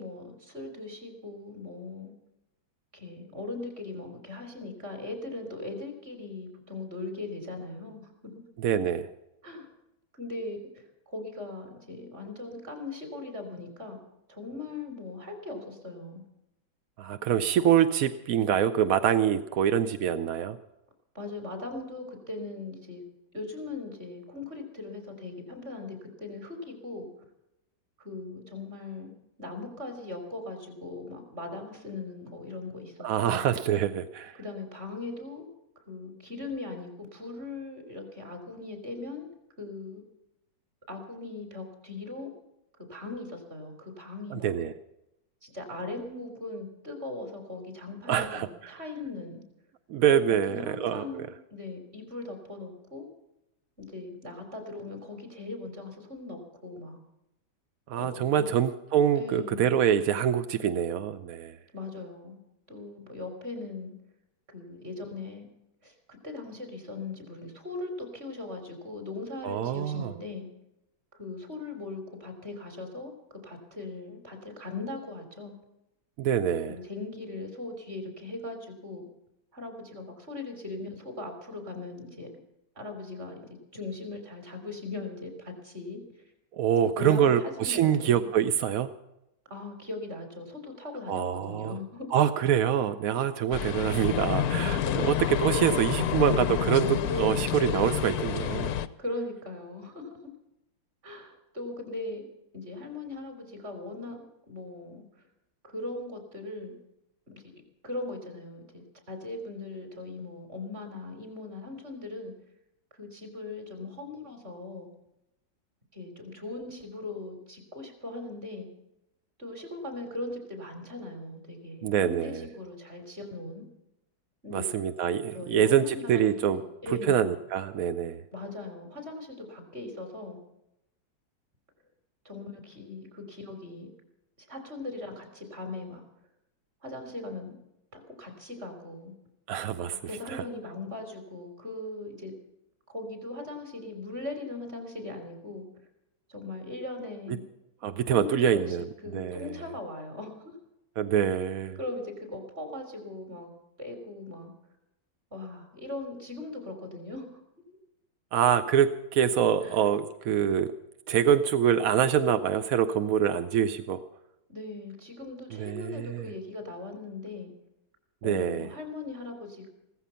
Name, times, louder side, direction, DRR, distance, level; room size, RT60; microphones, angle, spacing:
voice 1, 0.0-2.1 2.9-8.4 9.4-9.7 10.1-14.0 14.3-16.2 21.1-23.0 23.3-27.1 28.0-29.1 29.4-33.4 34.3-35.5 35.9-39.3 39.6-40.0 40.9-42.3 42.9-44.5 45.4-49.4 50.0-53.1 53.8-57.0 57.9-58.5 59.2-59.7 61.7-62.4 62.7-63.9 64.5-65.5 65.8-70.5 71.1-75.6 76.7-79.1 79.5-82.3 82.8-86.0 87.0-88.3 89.5-92.1 93.6-93.8 94.7-95.1 95.5-95.6 95.9-96.2 97.1-97.6 99.0-100.2 101.0-102.2 102.5-105.0 105.6-106.8 107.3-107.5 107.8-112.3 112.9-114.9 115.9-118.7 119.4-123.6 124.4-124.7 125.3-127.3 128.3-130.4 132.3-133.9 134.4-136.1 136.8-137.5 137.9-139.1 140.1-142.3 142.9-145.7 146.3-147.4 148.1-148.8 149.0-150.5 151.7-153.5 153.8-154.5 155.3-157.4 159.6-159.8 164.5-167.5 168.2-169.7, left 2 dB, 30° right, 4 dB, 3.6 m, -39 dB
voice 2, 8.6-9.1 17.0-20.6 33.0-34.4 44.3-44.7 48.1-48.5 49.9-51.2 57.9-61.5 69.4-70.1 76.2-76.8 86.5-88.9 91.1-91.7 92.1-95.1 95.4-98.7 121.8-122.4 124.5-126.6 127.1-128.2 139.5-140.0 140.3-140.4 147.8-148.9 149.1-149.5 151.0-151.8 158.3-160.7 161.1-164.0 165.6-166.3 168.2-168.7, right 9 dB, 65° right, 10 dB, 0.9 m, -25 dB
sound 1, 93.5-98.9, left 10 dB, 65° left, 0.9 m, -29 dB
15.5 x 14.5 x 5.6 m, 0.88 s
omnidirectional pair, 2.1 m